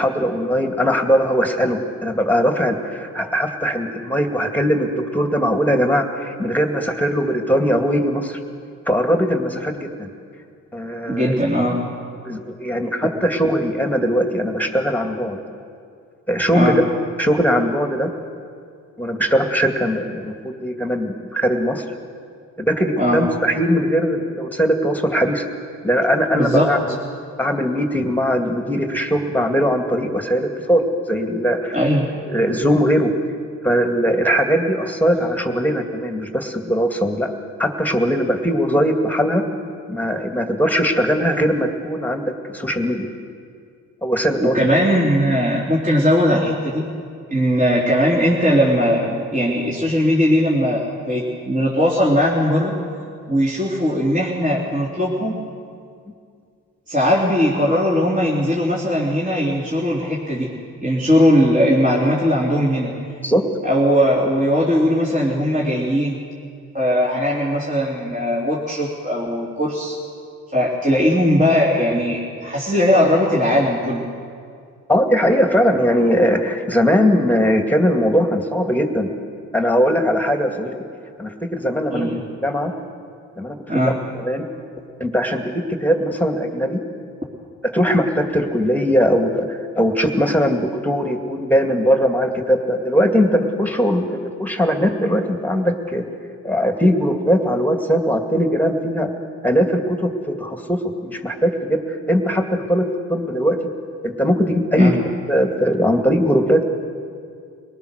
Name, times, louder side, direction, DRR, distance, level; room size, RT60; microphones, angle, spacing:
voice 1, 0.0-8.4 8.9-10.1 10.7-11.3 12.2-15.4 16.3-16.9 17.2-18.1 19.0-21.9 22.6-25.5 25.8-26.9 27.4-31.8 32.3-33.1 33.6-37.3 37.6-39.4 39.9-43.1 44.0-44.5 63.2-63.4 74.9-79.1 79.5-80.8 81.2-82.1 82.4-82.7 83.4-84.5 85.0-86.8 87.7-96.0 96.4-99.1 99.4-102.8 103.1-103.6 104.0-104.9 105.3-106.6, equal, 5° left, 5 dB, 2.3 m, -20 dB
voice 2, 11.1-11.8 16.5-16.8 23.0-23.2 26.3-26.7 31.7-32.1 44.4-46.8 47.3-52.7 53.3-55.3 56.9-60.5 60.8-62.9 63.6-66.2 66.7-70.0 70.5-74.1 81.9-82.2 83.7-83.9 104.7-104.9, equal, 25° right, -5 dB, 3.4 m, -19 dB
23.5 x 19.0 x 6.6 m, 2.3 s
cardioid pair, 90°, 30 cm